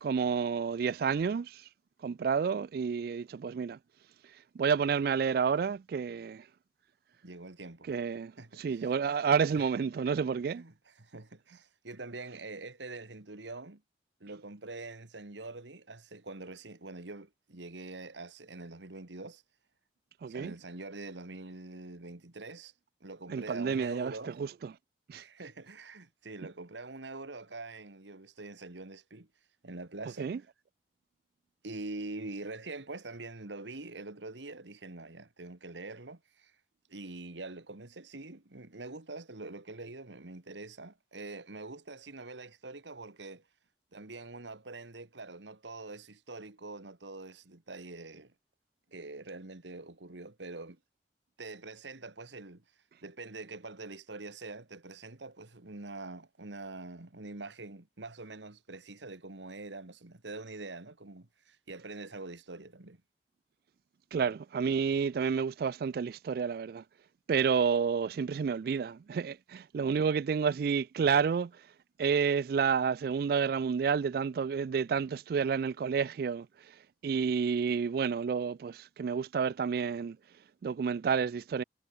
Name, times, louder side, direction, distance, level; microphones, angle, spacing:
voice 1, 0.0-1.7 2.0-3.8 4.2-6.5 7.8-10.6 20.2-20.5 23.3-24.7 25.1-25.2 30.2-30.4 64.1-66.8 67.3-81.6, right 6 dB, 55° right, 0.3 m, -30 dB
voice 2, 7.2-7.9 8.4-8.9 9.5-9.6 10.5-13.8 14.2-19.4 20.3-22.7 23.0-24.4 25.1-29.3 29.6-30.5 31.6-36.5 36.9-43.4 43.9-48.3 48.9-50.8 51.4-52.6 53.0-63.0, right 2 dB, 85° right, 1.9 m, -44 dB
head